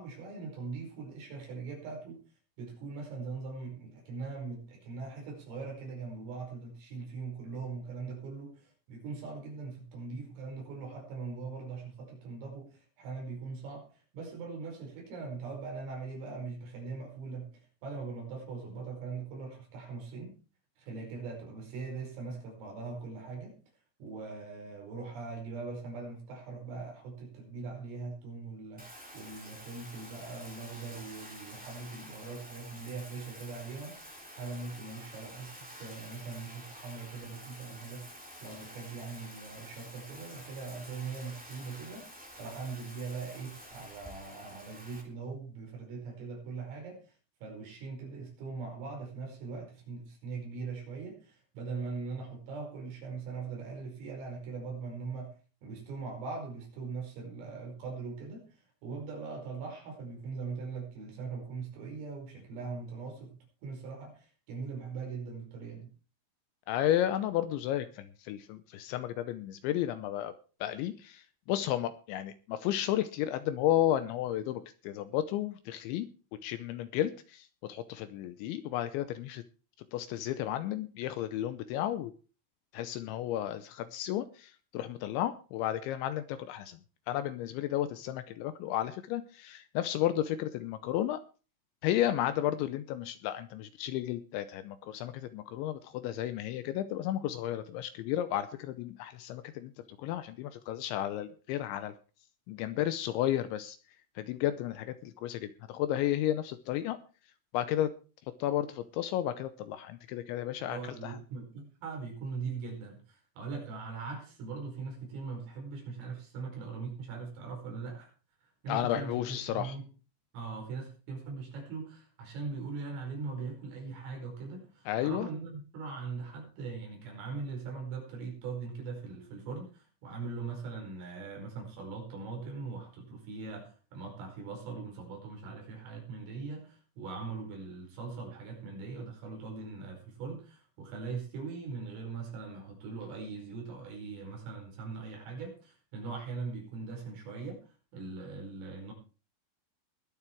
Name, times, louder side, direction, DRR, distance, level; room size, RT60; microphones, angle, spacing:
voice 1, 0.0-2.2 2.6-13.9 14.1-20.4 20.8-23.6 24.0-42.1 42.4-47.0 47.4-55.4 55.6-65.9 110.6-118.1 118.6-119.9 120.3-148.9, right 4 dB, 90° right, 1 dB, 7.7 m, -41 dB
Bathtub (filling or washing), 28.8-45.0, equal, 5° right, 1.5 m, -49 dB
voice 2, 66.7-70.3 70.6-76.1 76.4-79.4 79.9-82.1 82.7-91.2 91.8-99.7 100.0-101.9 102.5-103.8 104.2-107.0 107.5-107.9 108.4-111.2 118.7-119.8 124.9-125.3, left 12 dB, 80° left, 12 dB, 2.8 m, -33 dB
21.0 x 7.2 x 4.6 m, 0.36 s
omnidirectional pair, 5.8 m